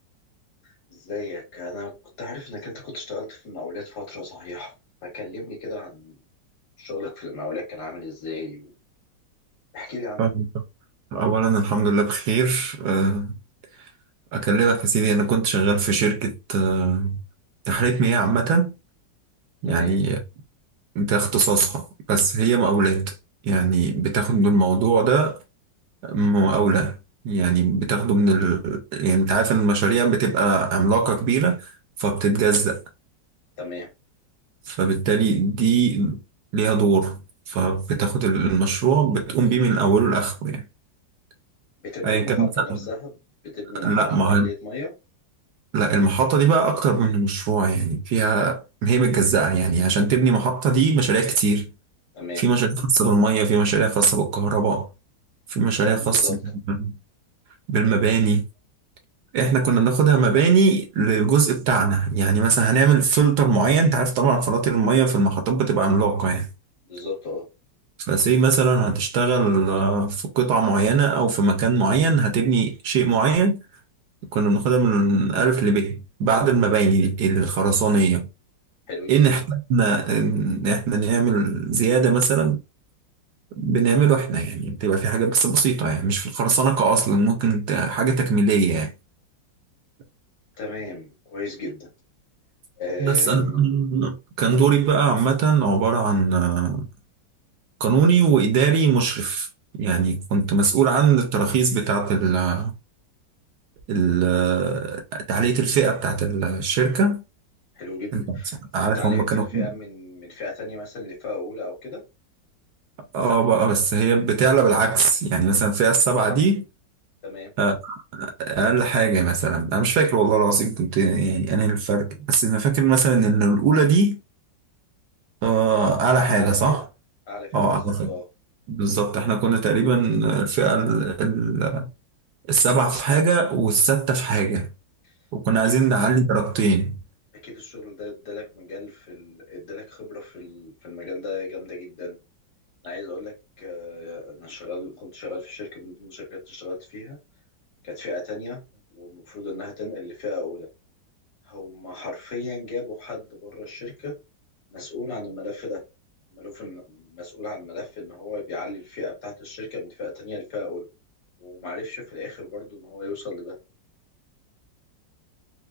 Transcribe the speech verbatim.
ازيك؟ انا كنت عارف انك انت كنت اشتغلت في المقاولات فترة صحيحة، فكلمني كده عن شغلك في المقاولات كان عامل ازاي. احكي لي عنه. أولا الحمد لله بخير. آه، أكلمك يا سيدي، أنا كنت شغال في شركة آه، تحلية مياه عامة. تمام. يعني ده اختصاصها، بس هي مقاولات. يعني بتاخد من الموضوع ده مقاولة، يعني بتاخده من ال... يعني أنت عارف إن المشاريع بتبقى عملاقة كبيرة فبتتجزأ. تمام. فبالتالي دي ليها دور، فبتاخد المشروع بتقوم بيه من أوله لآخره يعني. بتبني أيا كان المحطة مثلا. نفسها؟ بتبني لا، ما عملية مية؟ لا، المحطة دي بقى أكتر من مشروع، يعني فيها هي متجزأة. يعني عشان تبني محطة دي مشاريع كتير. تمام. في مشاريع خاصة بالمية، في مشاريع خاصة بالكهرباء، في مشاريع فاهم خاصة بالظبط. بالمباني. احنا كنا بناخدها مباني للجزء بتاعنا، يعني مثلا هنعمل فلتر معين. انت عارف طبعا فلاتر المية في المحطات بتبقى عملاقة يعني. بالظبط اه. فسي مثلا هتشتغل آه، في قطعة معينة أو في مكان معين هتبني شيء معين. كنا بناخدها من ألف لب بعد المباني الخرسانية. حلو ان جدا. احنا ان احنا نعمل زياده مثلا بنعمله احنا، يعني بتبقى في حاجات بس بسيطه، يعني مش في الخرسانه كاصل، ممكن ت- حاجه تكميليه يعني. تمام كويس جدا. بس أم... انا كان دوري بقى عامه عباره عن آه، قانوني واداري مشرف. يعني كنت مسؤول عن التراخيص بتاعه ال- ال- تعلية الفئه بتاعه الشركه. حلو جدا. انت عارف هم تعلية كانوا. الفئة من من فئة تانية مثلا لفئة أولى أو كده؟ اه بقى، بس هي بتعلى بالعكس. يعني مثلا الفئه السبعه دي تمام. آه، اقل حاجه مثلا. انا مش فاكر والله العظيم، كنت يعني انا الفرق، بس انا فاكر مثلا ان الاولى دي آه، اعلى حاجه، أعلى فئة. صح. أعلى فئة اه اعلى بالظبط فئه. اه. بالظبط، احنا كنا تقريبا الفئه ال- ال- السبعه في حاجه والسته في حاجه، وكنا عايزين أكيد. نعلي درجتين. اكيد الشغل ده ادالك مجال في ال... ادالك خبره في ال- في المجال ده جامده جدا. انا عايز اقول لك آه، انا شغال كنت شغال في شركه من ضمن الشركات اللي اشتغلت فيها. كانت فئه تانية والمفروض انها تنقل لفئه اولى. هم حرفيا جابوا حد بره الشركه مسؤول عن الملف ده. ملف مسؤول عن الملف ان هو بيعلي الفئه بتاعت الشركه من فئه تانية لفئه اولى. ومعرفش في الاخر برضو ان هو يوصل لده.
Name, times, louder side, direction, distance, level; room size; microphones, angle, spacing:
voice 1, 0.6-4.7 5.0-6.2 6.8-8.7 9.7-10.2 19.7-20.0 33.6-33.9 41.8-43.2 43.4-44.9 52.1-52.4 55.8-56.5 66.9-67.5 78.9-79.3 90.6-91.9 92.8-93.7 107.8-108.6 108.9-112.0 117.2-117.5 126.3-126.9 127.3-128.3 135.6-135.7 137.4-142.2 142.8-147.2 147.8-148.6 148.9-150.7 151.5-154.2 154.7-155.8 156.3-160.9 161.4-163.5, left 3 dB, 60° left, 1.9 m, -35 dB
voice 2, 11.1-13.4 14.3-17.2 17.7-18.7 19.6-20.2 21.0-23.1 23.4-25.4 26.0-27.0 27.2-31.7 32.0-32.8 34.7-36.2 36.5-37.2 37.5-40.7 42.0-42.8 43.8-44.5 45.7-51.7 52.4-54.9 55.5-56.4 56.7-56.9 57.7-58.4 59.3-66.5 68.1-73.6 74.3-78.3 79.1-82.6 83.6-88.9 93.0-96.9 97.8-99.5 99.8-102.7 103.9-107.2 108.1-108.4 108.7-109.7 113.1-116.6 117.6-124.2 125.4-126.8 127.5-128.1 128.7-131.9 132.5-134.7 135.3-137.0, right 5 dB, 70° right, 1.1 m, -20 dB
4.5 x 2.1 x 2.3 m
omnidirectional pair, 2.0 m